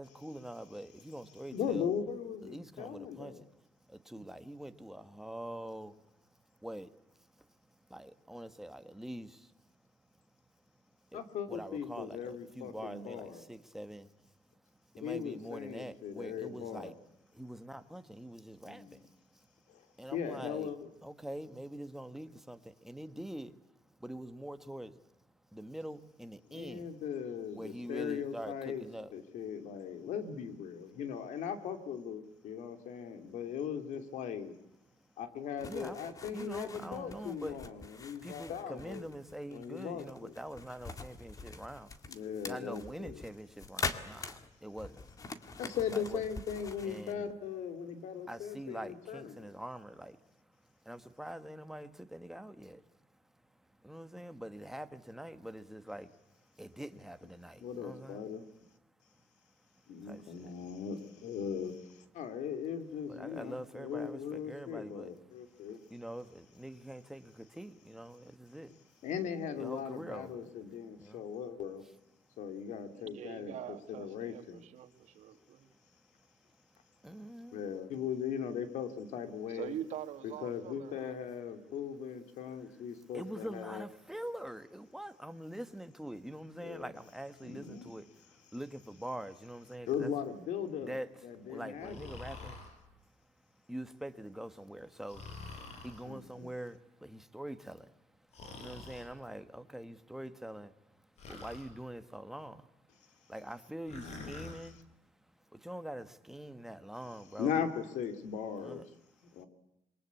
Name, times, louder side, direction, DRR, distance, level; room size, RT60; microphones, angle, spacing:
voice 1, 0.0-1.9 2.4-9.5 11.1-11.2 11.5-14.3 14.8-16.9 17.3-19.5 20.0-20.7 21.0-23.5 24.0-25.0 25.5-26.9 27.5-29.1 35.0-35.1 35.6-36.0 36.2-37.6 38.2-45.4 45.9-46.2 46.8-47.3 48.3-52.9 53.8-56.2 56.5-58.2 59.9-60.6 63.1-65.1 65.6-68.9 69.6-70.5 70.9-71.3 76.6-76.8 77.0-77.7 83.1-90.1 90.8-91.1 91.5-92.6 93.0-93.1 93.7-95.5 95.8-98.0 98.5-104.9 105.4-107.6 108.6-108.8, right 1 dB, 5° right, 9 dB, 1.4 m, -45 dB
voice 2, 1.5-3.4 11.1-13.4 14.9-16.9 18.7-19.0 19.7-19.8 20.1-20.9 26.5-28.8 29.1-34.5 35.2-39.2 39.5-40.3 42.1-43.2 45.6-49.5 57.6-58.5 59.9-65.8 69.0-71.8 72.4-73.6 73.9-74.6 77.5-79.7 80.2-83.8 86.6-86.9 87.4-87.9 89.9-91.0 91.2-92.1 96.1-96.5 104.0-104.3 107.4-108.8 109.3-109.5, left 7 dB, 85° left, 9 dB, 2.9 m, -39 dB
sound 1, 35.6-47.1, left 4 dB, 30° left, 2.0 m, -44 dB
voice 3, 72.9-75.7 79.5-81.2, right 10 dB, 75° right, 9 dB, 2.1 m, -44 dB
Breathing, 91.8-92.7 95.1-96.0 98.3-99.1 101.2-101.7 103.9-104.6, left 3 dB, 65° left, 7.3 m, -47 dB
27.5 x 23.0 x 8.3 m, 0.92 s
cardioid pair, 140°, 12 cm